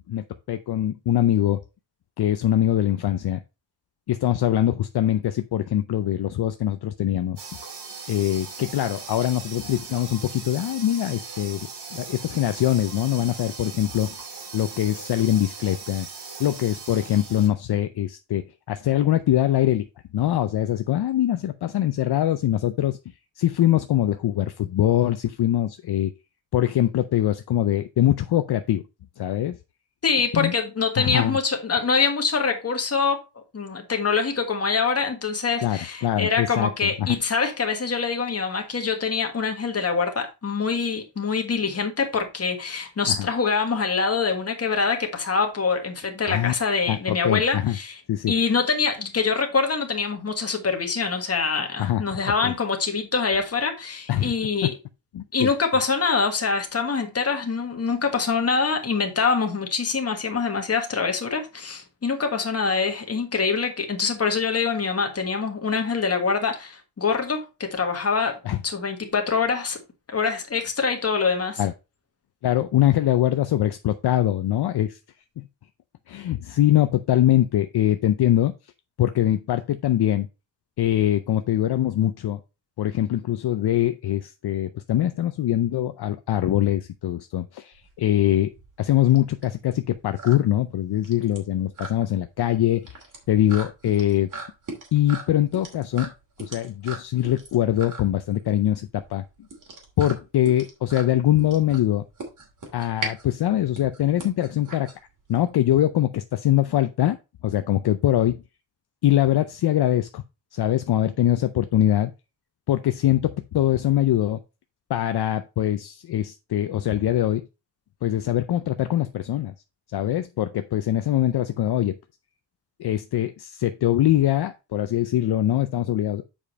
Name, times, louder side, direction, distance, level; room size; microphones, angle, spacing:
voice 1, 0.0-1.6 2.2-3.4 4.1-7.4 8.1-11.6 11.9-14.1 14.5-16.1 16.4-19.9 20.1-23.0 23.4-26.1 26.5-28.8 29.2-29.6 30.3-30.5 31.0-31.4 35.6-37.2 43.1-43.3 46.3-46.5 46.9-47.8 48.1-48.3 51.8-52.5 54.1-54.3 54.6-54.7 55.1-55.5 68.5-68.6 71.6-71.7 72.4-75.0 75.4-75.5 76.1-78.5 79.0-80.3 80.8-82.4 82.8-88.5 88.8-92.8 93.3-94.3 94.9-96.1 96.4-99.2 100.0-102.0 102.7-104.9 105.3-107.2 107.4-108.4 109.0-110.2 110.5-112.1 112.7-114.4 114.9-117.4 118.0-119.5 119.9-121.9 122.8-126.2, left 12 dB, 65° left, 0.6 m, -23 dB
sound 1, 7.4-17.5, right 5 dB, 65° right, 2.4 m, -39 dB
voice 2, 30.0-33.2 33.5-48.0 48.3-54.8 55.3-69.8 70.1-71.6, left 5 dB, 35° left, 1.6 m, -24 dB
sound 2, 87.7-105.5, right 3 dB, 45° right, 2.7 m, -39 dB
7.3 x 5.1 x 4.2 m
wide cardioid pair, 140°, 43 cm